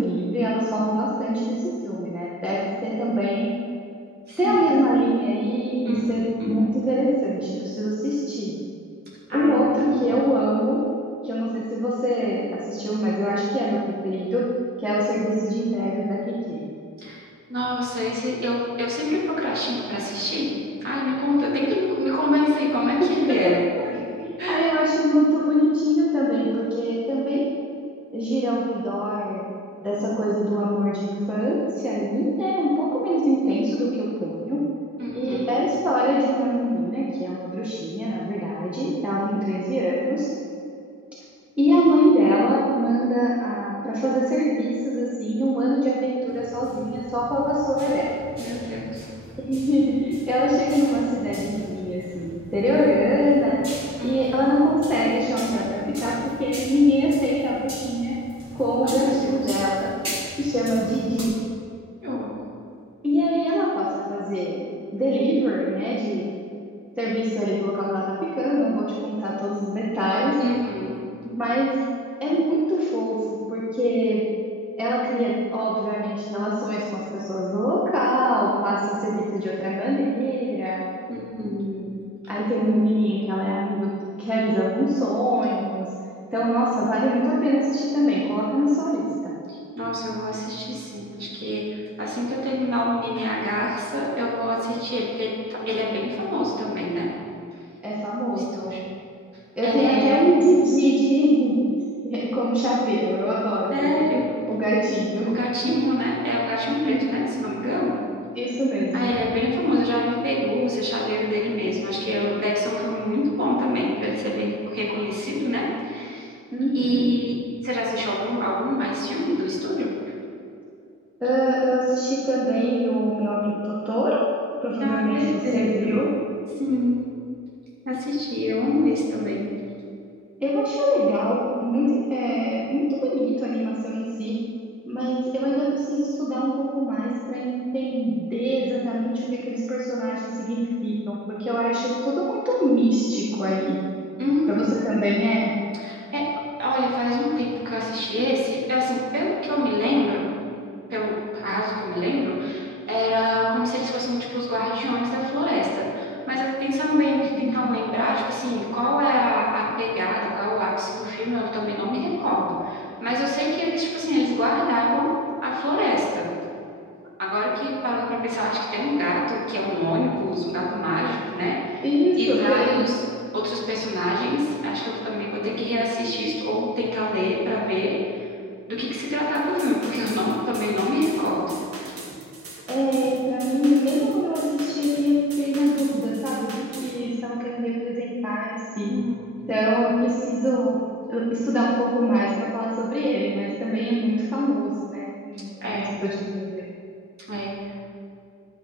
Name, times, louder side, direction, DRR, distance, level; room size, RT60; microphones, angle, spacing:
voice 1, 0.0-1.6 1.8-3.6 4.4-8.6 9.3-10.8 11.2-14.4 14.8-16.6 23.0-23.9 24.5-27.5 28.1-29.4 29.8-34.6 35.1-40.3 41.6-48.1 49.4-53.6 54.0-58.1 58.5-59.9 60.4-61.3 63.0-64.6 64.9-66.2 67.0-70.4 71.4-71.8 72.2-74.3 74.8-80.8 81.4-82.0 82.3-83.9 84.2-85.9 86.3-89.3 97.8-98.7 99.6-104.0 104.5-105.3 105.7-105.8 106.8-107.2 108.3-109.1 116.5-117.1 121.2-124.3 124.6-125.3 125.5-126.1 130.4-134.4 134.9-143.8 144.5-145.5 157.0-157.7 171.8-172.9 182.7-188.9 189.5-190.8 191.1-196.6, equal, 5° right, -8 dB, 1.6 m, -23 dB
voice 2, 4.3-4.7 5.8-6.1 6.4-6.5 9.3-10.2 17.0-17.2 17.5-20.6 20.8-23.6 23.9-24.0 24.4-24.7 35.0-35.5 48.4-49.1 54.0-54.4 58.8-59.6 62.0-62.3 70.4-70.9 81.1-81.6 89.8-97.1 98.4-98.9 99.6-100.3 103.7-104.3 105.2-107.9 108.9-116.3 116.7-117.3 117.6-119.9 124.8-126.0 126.6-127.0 127.9-129.4 144.2-144.7 145.8-146.2 146.6-150.3 150.9-165.1 165.4-166.3 167.2-171.8 172.2-173.0 173.3-178.3 178.7-181.6 188.9-189.2 195.6-196.0 197.3-197.9, left 1 dB, 45° right, -5 dB, 3.1 m, -25 dB
sound 1, 46.3-61.2, equal, 25° right, 2.9 m, -40 dB
sound 2, 179.3-187.0, right 2 dB, 80° right, 2.1 m, -39 dB
11.5 x 8.6 x 5.6 m, 2.5 s
head